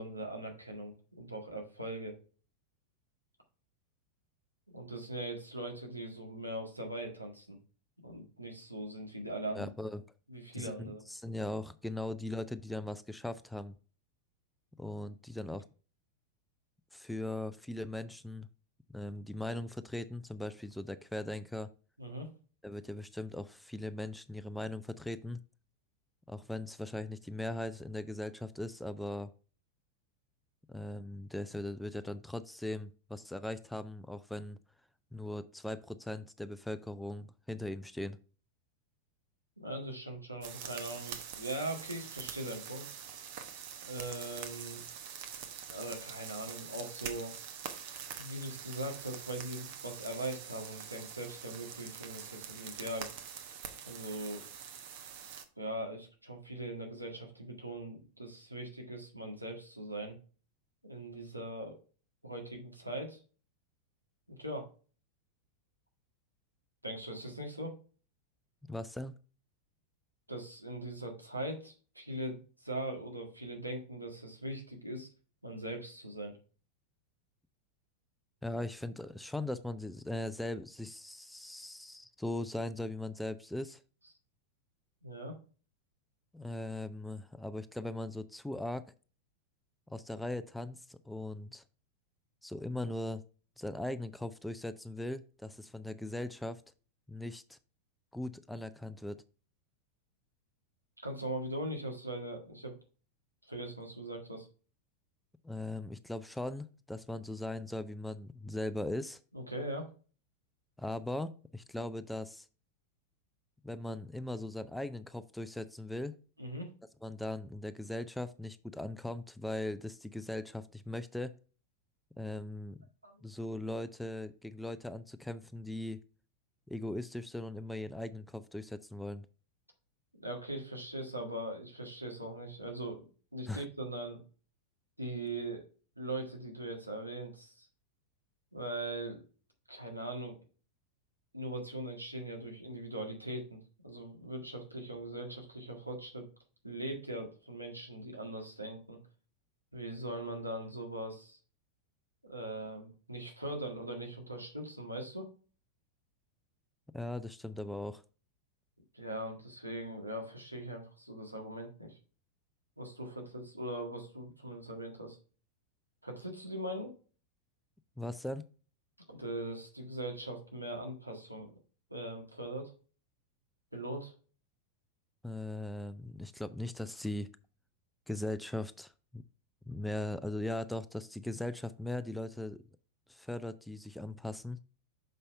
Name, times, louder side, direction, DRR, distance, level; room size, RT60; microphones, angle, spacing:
voice 1, 0.0-2.1 4.7-7.6 8.0-9.7 10.3-11.0 22.0-22.3 39.6-42.8 43.9-44.8 45.7-47.3 48.2-53.1 53.8-54.4 55.6-60.2 60.8-61.8 62.2-63.2 64.3-64.7 66.8-67.8 70.3-75.1 75.4-76.4 85.0-85.3 101.0-102.7 103.4-104.5 109.3-109.9 116.4-116.7 123.0-123.2 130.2-133.1 133.3-134.2 135.0-135.6 136.0-137.7 138.5-139.2 139.7-140.4 141.3-143.6 143.8-146.3 146.6-149.0 149.7-151.4 152.2-155.3 158.9-162.0 162.8-165.2 166.0-166.9 169.1-171.5 171.9-172.7 173.7-174.1, right 1 dB, 85° right, 1 dB, 1.6 m, -40 dB
voice 2, 9.5-10.1 10.5-13.7 14.8-15.6 16.9-18.5 18.9-21.7 22.6-25.4 26.3-29.3 30.7-34.6 35.1-38.2 68.7-69.2 78.4-83.8 86.3-88.9 89.9-91.6 92.4-93.2 93.6-96.6 97.1-97.6 98.1-99.2 105.4-109.2 110.8-112.5 113.6-116.1 117.0-121.4 122.2-122.8 123.2-126.0 126.7-129.3 133.5-133.6 156.9-158.0 168.0-168.4 175.2-177.3 178.1-179.2 179.7-182.6 183.1-184.6, left 1 dB, 5° left, 13 dB, 0.4 m, -39 dB
sound 1, 40.4-55.4, right 8 dB, 50° right, 1.0 m, -45 dB
6.6 x 5.4 x 3.3 m, 0.37 s
figure-of-eight pair, 90°, 0 cm